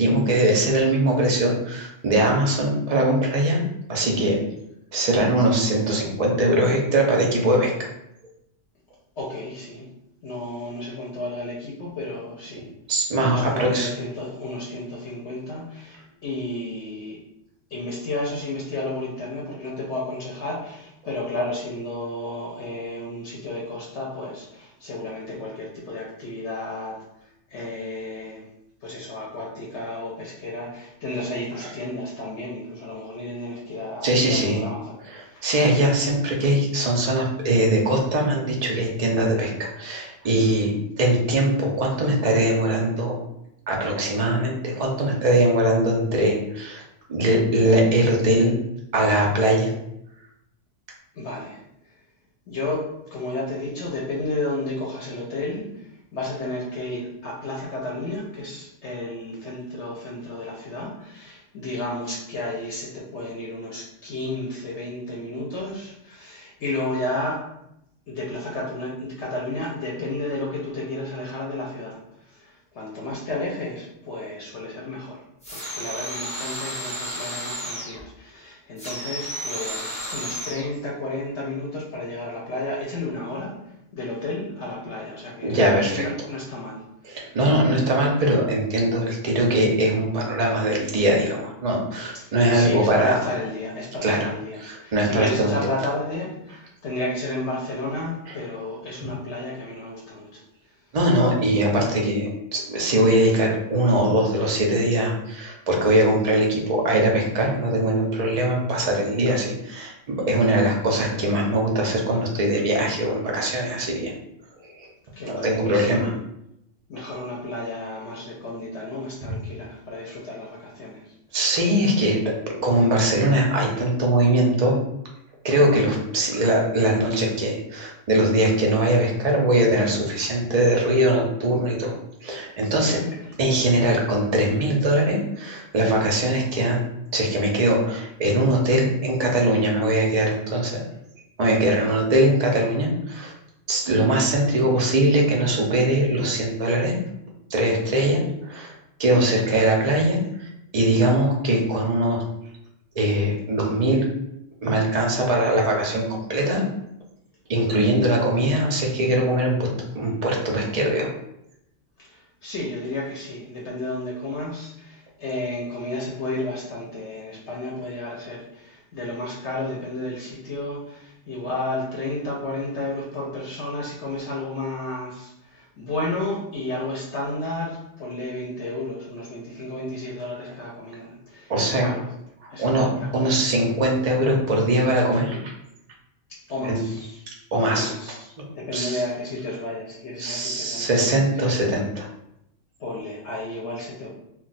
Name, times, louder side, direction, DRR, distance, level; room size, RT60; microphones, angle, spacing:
voice 1, 0.0-3.6 3.9-4.4 4.9-7.9 12.9-13.9 34.0-34.6 35.1-43.1 43.7-46.8 47.1-48.6 48.9-49.7 85.4-86.0 87.0-93.2 94.0-94.3 94.6-95.5 100.9-114.1 114.8-114.9 115.3-116.1 121.3-122.2 122.5-124.8 125.4-131.9 132.2-133.0 133.4-136.8 137.1-140.8 141.4-143.3 143.7-146.9 147.5-148.2 148.5-148.7 149.0-150.5 150.7-152.2 153.0-154.0 154.6-156.6 157.5-159.7 159.9-161.1 181.5-181.9 182.4-185.5 186.6-186.8 187.3-188.2 188.7-189.0 190.2-192.1, right 1 dB, 50° right, 0 dB, 0.4 m, -21 dB
voice 2, 9.2-9.9 10.2-12.7 13.3-17.2 17.7-27.0 27.2-28.4 28.8-35.5 51.1-51.6 52.5-52.8 53.1-67.4 68.1-75.2 75.5-85.6 85.9-86.8 87.1-87.2 92.1-100.4 115.2-116.0 116.9-121.1 132.8-133.3 141.8-142.0 147.9-148.2 162.0-182.1 182.5-183.4 186.3-187.3 187.7-191.5 192.8-194.1, left 2 dB, 65° left, -3 dB, 0.9 m, -32 dB
sound 1, 75.4-78.0 78.8-80.7, equal, 10° left, 0.4 m, -32 dB
2.3 x 2.2 x 3.9 m, 0.80 s
omnidirectional pair, 1.3 m